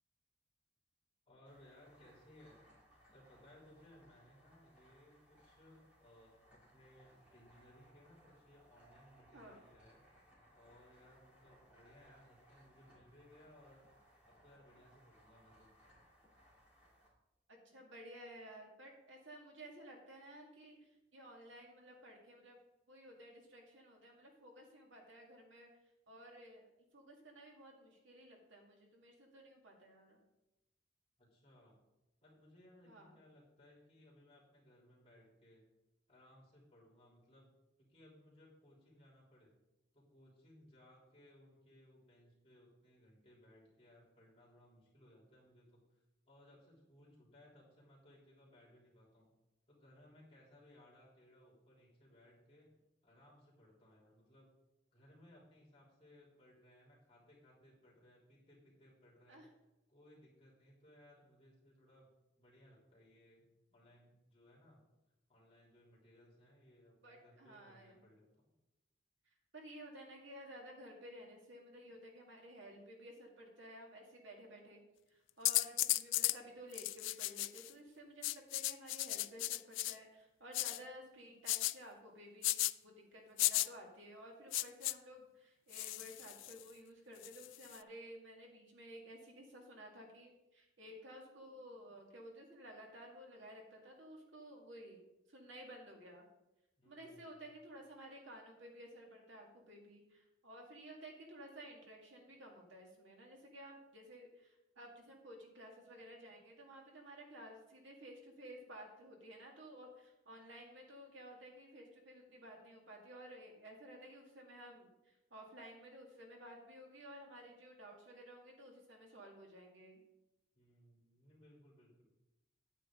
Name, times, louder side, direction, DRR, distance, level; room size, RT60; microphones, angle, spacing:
voice 1, 1.3-2.6 3.1-10.0 10.5-13.8 14.2-15.7 31.2-31.8 32.2-35.6 36.1-37.5 37.8-39.5 39.9-49.3 49.7-52.7 53.0-54.5 54.9-59.4 59.9-62.1 62.4-64.8 65.3-68.5 96.8-97.5 120.5-122.0, left 1 dB, 30° left, -6 dB, 3.3 m, -64 dB
Merry Christmas, 1.4-17.1, equal, 5° right, 2.7 m, -67 dB
voice 2, 17.5-22.6 22.9-25.7 26.1-26.7 26.9-30.2 32.9-33.2 59.3-59.5 67.0-68.0 69.3-74.8 75.1-95.0 95.3-96.2 96.8-120.0, equal, 75° right, 0 dB, 2.0 m, -54 dB
sound 1, 75.4-76.4 76.7-77.7 78.2-79.9 80.5-80.8 81.5-81.7 82.4-82.7 83.4-83.7 84.5-84.9 85.7-86.6 87.2-87.8, left 18 dB, 80° left, 0.3 m, -35 dB
9.5 x 9.2 x 3.7 m, 0.96 s
head